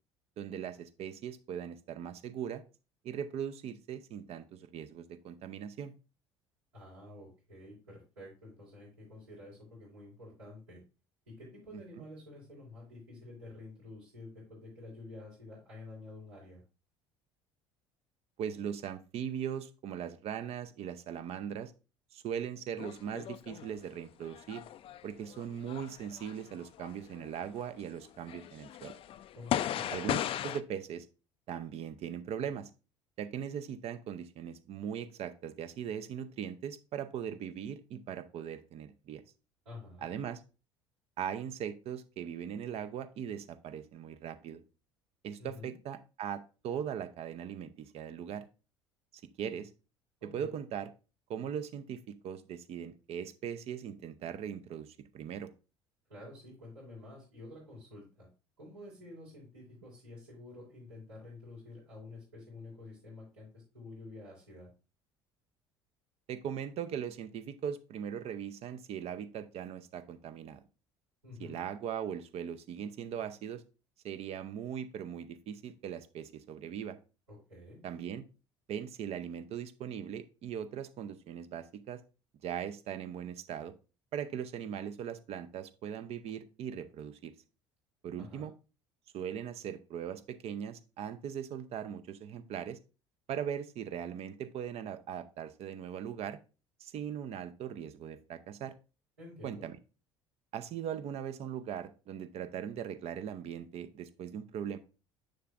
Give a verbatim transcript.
donde las especies puedan estar más seguras y reproducirse sin tantos riesgos de contaminación. Ah, ok, perfecto. Entonces hay que considerar eso porque es muy importante. ¿Y qué tipos de Ujú. animales suelen ser los más difíciles de reintroducir después de que las lluvias ácidas hayan dañado un área? Pues los anfibios, como las ranas y las salamandras, suelen ser los más difíciles de reintroducir porque son muy sensibles a los cambios en el agua y a los cambios en el suelo. Ok. Algunos tipos de peces también tienen problemas, ya que necesitan condiciones muy exactas de acidez y nutrientes para poder vivir y para poder tener crías. Ajá. Además, hay insectos que viven en el agua y desaparecen muy rápido. Esto Ujú. afecta a toda la cadena alimenticia del lugar. Si quieres, te puedo Ok. contar cómo los científicos deciden qué especies intentar reintroducir primero. Claro, sí, cuéntame más. Y otra consulta. ¿Cómo deciden los científicos si es seguro intentar reintroducir a una especie en un ecosistema que antes tuvo lluvia ácida? Te comento que los científicos primero revisan si el hábitat ya no está contaminado. Si el Ujú. agua o el suelo siguen siendo ácidos, sería muy pero muy difícil que la especie sobreviva. Ok. También ven si el alimento disponible y otras condiciones básicas ya están en buen estado para que los animales o las plantas puedan vivir y reproducirse. Por Ajá. último, suelen hacer pruebas pequeñas antes de soltar muchos ejemplares para ver si realmente pueden ana- adaptarse de nuevo al lugar sin un alto riesgo de fracasar. Entiendo. Cuéntame, ¿has ido alguna vez a un lugar donde trataron de arreglar el ambiente después de un problema?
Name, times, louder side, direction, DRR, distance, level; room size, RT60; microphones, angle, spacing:
voice 1, 0.4-2.6 3.0-6.0 11.7-12.0 18.4-21.7 22.1-24.6 25.0-28.9 29.9-31.1 31.5-32.7 33.2-39.2 40.0-40.4 41.2-44.6 45.2-48.5 49.4-49.7 50.3-50.9 51.3-55.5 66.3-70.6 71.4-73.6 74.0-77.0 77.8-78.3 78.7-82.0 82.4-83.7 84.1-87.3 88.0-88.5 89.1-92.8 93.3-96.4 96.8-98.7 99.4-99.8 100.5-104.8, right 8 dB, 45° right, 11 dB, 0.7 m, -39 dB
voice 2, 6.7-10.8 11.3-16.6 29.3-29.9 39.7-40.1 45.4-45.7 50.2-50.5 56.1-58.3 58.6-63.5 63.7-64.7 71.2-71.6 77.3-77.8 88.2-88.5 99.2-99.6, left 2 dB, 80° right, -10 dB, 3.6 m, -49 dB
sound 1, 22.8-23.7 24.2-27.9 28.3-30.6, left 11 dB, 40° left, 0.4 m, -37 dB
6.6 x 6.6 x 2.4 m, 0.32 s
figure-of-eight pair, 60°, 14 cm